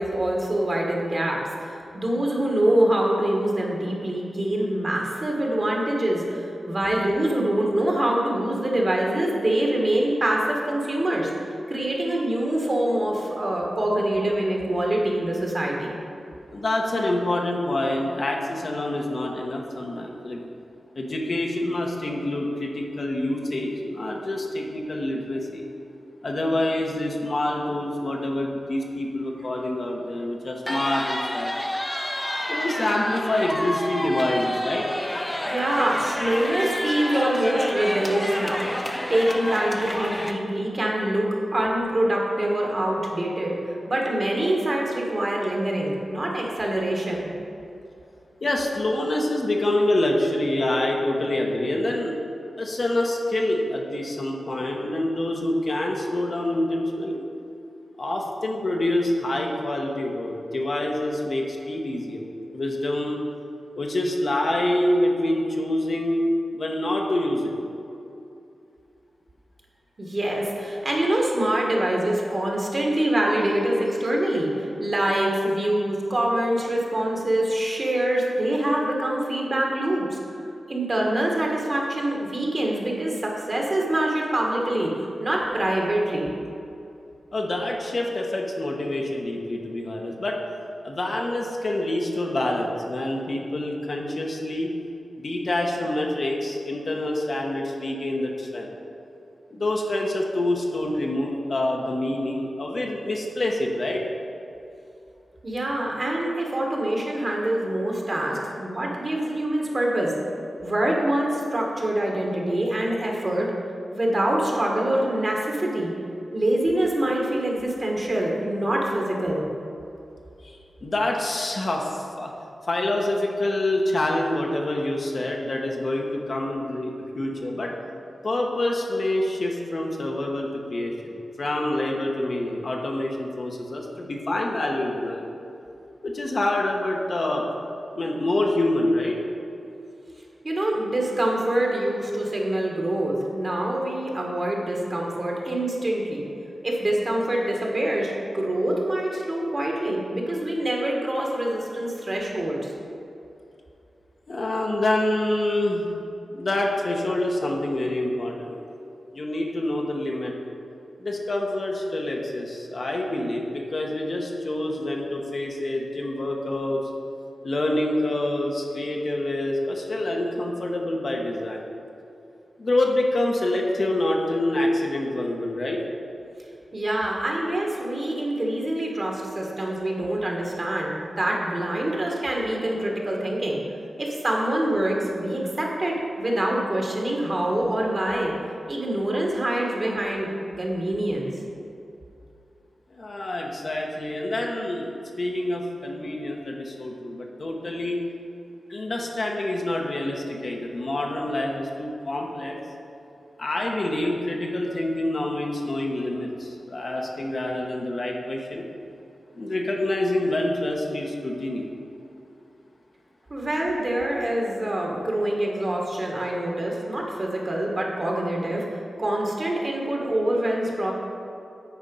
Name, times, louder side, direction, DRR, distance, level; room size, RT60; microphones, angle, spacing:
voice 1, 0.0-11.3 11.7-15.9 35.4-38.7 39.1-47.3 70.0-80.2 80.7-84.9 85.2-86.3 105.4-110.1 110.6-113.5 113.9-115.9 116.3-119.4 140.4-146.2 146.6-152.7 176.7-183.6 184.0-188.3 188.7-190.3 190.6-191.3 213.3-220.9, right 1 dB, 40° right, -1 dB, 1.6 m, -25 dB
voice 2, 16.5-20.4 20.9-25.6 26.2-31.5 32.5-34.9 48.4-52.1 52.6-57.2 58.0-62.2 62.5-63.2 63.8-66.2 66.5-67.5 87.3-90.4 90.8-94.7 95.2-98.7 99.5-104.0 120.4-122.3 122.7-127.7 128.2-135.3 136.0-137.4 137.9-139.2 154.3-155.9 156.3-158.6 159.1-160.3 161.0-166.8 167.4-171.6 172.6-175.8 192.9-194.9 195.2-198.0 198.7-202.6 203.4-208.7 209.3-211.7, left 1 dB, 55° left, 0 dB, 1.1 m, -26 dB
sound 1, 30.7-40.3, left 1 dB, 15° left, 0.7 m, -29 dB
9.1 x 4.4 x 5.3 m, 2.7 s
cardioid pair, 60°, 0 cm